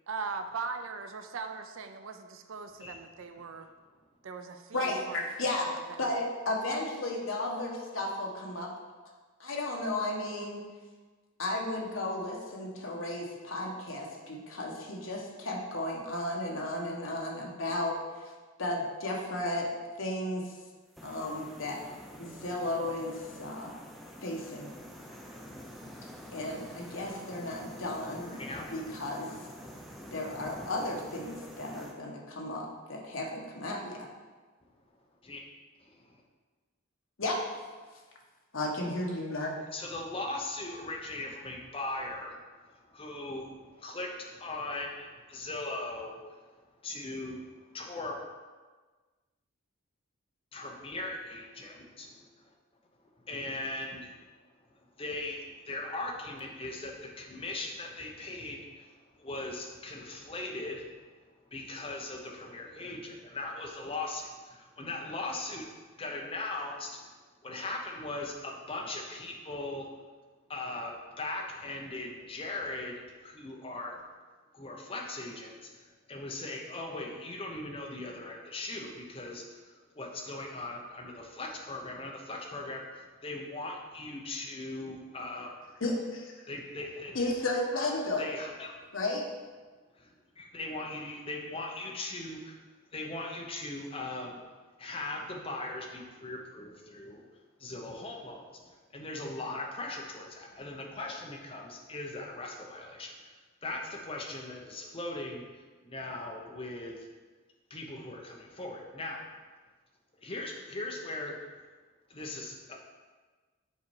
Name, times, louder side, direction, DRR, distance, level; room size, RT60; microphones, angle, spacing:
voice 1, 0.1-3.7 4.2-5.3 5.6-6.1, right 5 dB, 65° right, 7 dB, 0.5 m, -40 dB
voice 2, 4.7-5.7 6.0-8.7 9.4-10.7 11.4-18.0 18.6-19.7 20.0-20.5 21.0-21.8 22.2-23.7 24.2-24.7 26.3-28.4 28.7-29.3 30.1-34.1 37.2-37.4 38.5-39.6 85.8-86.3 87.1-88.2 88.9-89.2, left 1 dB, 70° left, 0 dB, 1.2 m, -34 dB
sound 1, 20.9-32.0, equal, ahead, 0.5 m, -47 dB
voice 3, 28.3-28.7 35.2-35.4 35.8-36.2 39.7-46.2 46.8-48.2 50.5-52.5 53.3-54.3 54.7-61.0 61.5-67.0 67.4-70.0 70.5-74.0 74.5-85.5 86.5-87.3 88.2-88.8 89.9-92.6 92.9-94.5 94.8-97.2 97.6-105.5 105.8-107.1 107.7-109.2 110.2-111.5 112.1-112.8, left 2 dB, 25° left, 0 dB, 0.8 m, -39 dB
7.2 x 4.2 x 4.7 m, 1.4 s
head